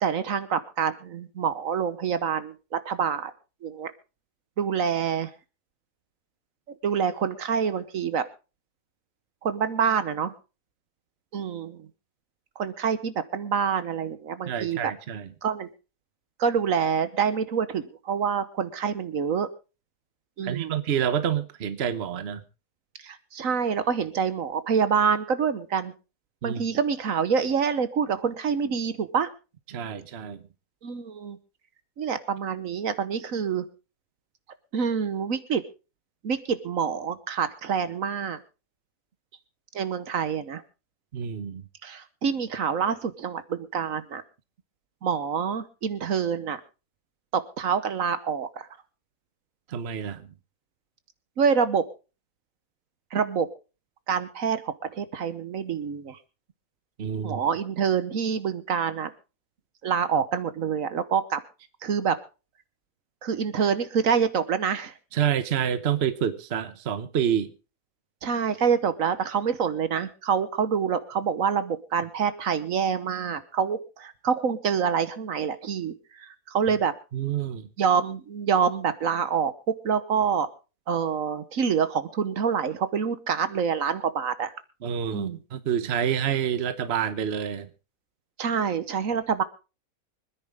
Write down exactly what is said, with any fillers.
แต่ในทางกลับกันหมอโรงพยาบาลรัฐบาลอย่างเงี้ยดูแลดูแลคนไข้บางทีแบบคนบ้านๆอ่ะเนาะอืมคนไข้ที่แบบบ้านๆอะไรอย่างเงี้ยบางทีแบบก็มันก็ดูแลได้ไม่ทั่วถึงเพราะว่าคนไข้มันเยอะอันนี้บางทีเราก็ต้องเห็นใจหมอนะใช่แล้วก็เห็นใจหมอพยาบาลก็ด้วยเหมือนกันบางทีก็มีข่าวเยอะแยะเลยพูดกับคนไข้ไม่ดีถูกปะใช่ใช่อืมนี่แหละประมาณนี้เนี่ยตอนนี้คือ อืมวิกฤตวิกฤตหมอขาดแคลนมากในเมืองไทยอะนะอืมที่มีข่าวล่าสุดจังหวัดบึงกาฬน่ะหมออินเทิร์นน่ะตบเท้ากันลาออกอ่ะทำไมล่ะด้วยระบบระบบการแพทย์ของประเทศไทยมันไม่ดีไงหมออินเทิร์นที่บึงกาฬอ่ะลาออกกันหมดเลยอ่ะแล้วก็กลับคือแบบคืออินเทิร์นนี่คือใกล้จะจบแล้วนะใช่ใช่ต้องไปฝึกซะสองปีใช่ใกล้จะจบแล้วแต่เขาไม่สนเลยนะเขาเขาดูแล้วเขาบอกว่าระบบการแพทย์ไทยแย่มากเขาเขาคงเจออะไรข้างในแหละพี่เขาเลยแบบยอมยอมแบบลาออกปุ๊บแล้วก็เอ่อที่เหลือของทุนเท่าไหร่เขาไปรูดการ์ดเลยล้านกว่าบาทอ่ะเออก็คือใช้ให้รัฐบาลไปเลยใช่ใช้ให้รัฐบาล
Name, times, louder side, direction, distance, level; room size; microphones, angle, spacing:
voice 1, 0.0-3.3 3.6-3.9 4.6-5.3 6.8-8.2 9.4-10.3 11.3-11.9 12.6-14.9 15.4-15.7 16.4-19.5 20.4-20.8 23.0-25.9 26.4-29.3 30.8-31.4 32.0-33.7 34.7-35.6 36.2-38.4 39.7-40.6 41.8-44.2 45.0-46.6 47.3-48.7 51.4-51.8 53.1-53.5 54.1-56.2 57.2-59.1 59.8-61.4 61.8-62.2 63.2-65.0 68.2-76.9 77.8-79.5 79.8-80.5 80.9-84.5 85.1-85.4 88.4-89.4, right 6 dB, 70° right, 1.4 m, -26 dB
voice 2, 14.5-15.3 20.4-22.4 26.4-26.6 29.7-30.4 41.1-41.6 49.7-50.3 57.0-57.4 65.1-67.5 77.1-77.7 84.8-87.7, right 9 dB, 50° right, 1.2 m, -28 dB
25.5 x 10.0 x 3.5 m
omnidirectional pair, 1.5 m